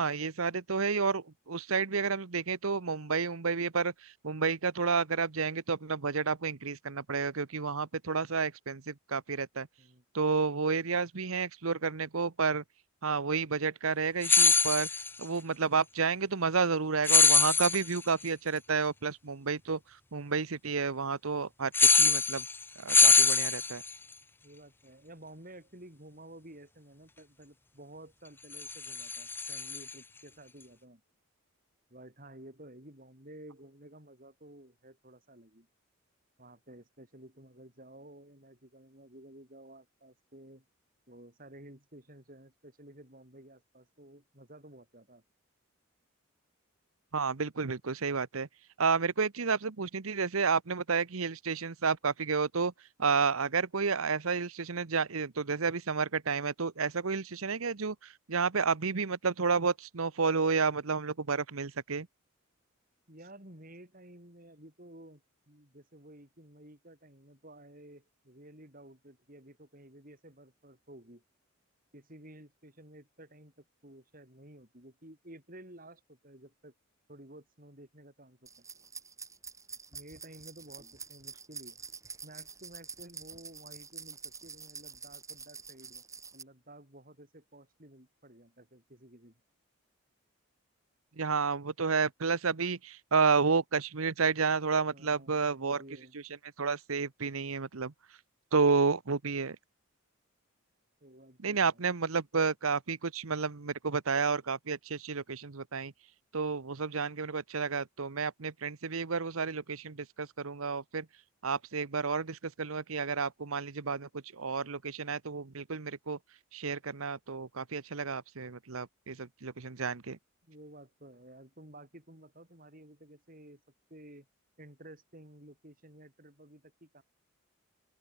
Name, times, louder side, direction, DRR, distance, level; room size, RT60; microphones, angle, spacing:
voice 1, 0.0-9.7 10.1-12.6 13.0-14.9 15.2-19.8 20.1-22.4 22.8-23.8 47.1-48.5 48.8-52.7 53.0-57.9 58.3-62.1 91.2-95.8 96.6-97.9 98.5-99.6 101.4-105.9 106.3-111.1 111.4-116.2 116.5-120.2, right 5 dB, 85° right, 1.0 m, -31 dB
sound 1, 14.2-15.1 17.0-18.0 21.7-22.6 22.9-23.9 28.5-29.9, left 4 dB, 10° left, 0.5 m, -23 dB
voice 2, 24.4-31.0 31.9-35.7 36.4-40.6 41.1-45.2 63.1-71.2 71.9-76.7 77.1-78.5 79.9-81.8 82.2-86.0 86.3-89.4 94.9-96.2 101.0-101.8 120.5-123.6 123.9-124.3 124.6-127.0, right 1 dB, 40° right, 6.5 m, -53 dB
sound 2, 78.5-86.4, right 5 dB, 15° right, 2.4 m, -47 dB
open air
head